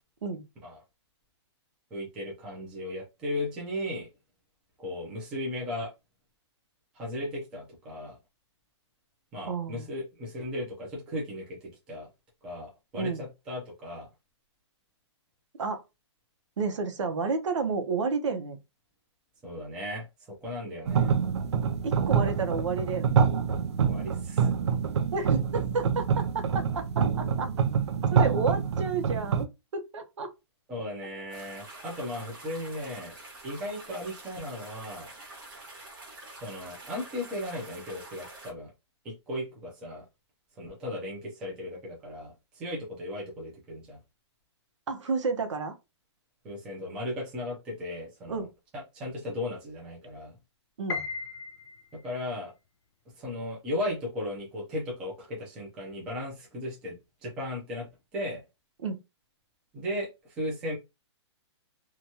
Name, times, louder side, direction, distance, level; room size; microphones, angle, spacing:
voice 1, 1.9-4.1 4.8-5.9 6.9-8.2 9.3-12.1 12.4-14.1 19.4-21.1 23.9-24.5 30.7-33.2 33.4-35.1 36.4-38.7 39.0-40.0 40.6-44.0 46.4-48.5 48.7-50.3 51.9-52.5 53.2-57.0 57.2-57.9 58.1-58.4 59.7-60.7, left 1 dB, 5° right, 0.4 m, -36 dB
voice 2, 9.5-9.9 12.9-13.2 15.6-15.8 16.6-18.6 21.8-23.2 25.1-27.5 28.1-30.3 44.9-45.7 48.3-48.5 50.8-51.0 58.8-59.0, right 4 dB, 90° right, 0.8 m, -31 dB
sound 1, 20.9-29.5, right 7 dB, 65° right, 0.4 m, -26 dB
sound 2, 31.3-38.5, right 2 dB, 45° right, 1.3 m, -47 dB
Piano, 50.9-52.2, left 5 dB, 70° left, 0.4 m, -36 dB
2.9 x 2.2 x 2.7 m
hypercardioid pair, 180°, 15 cm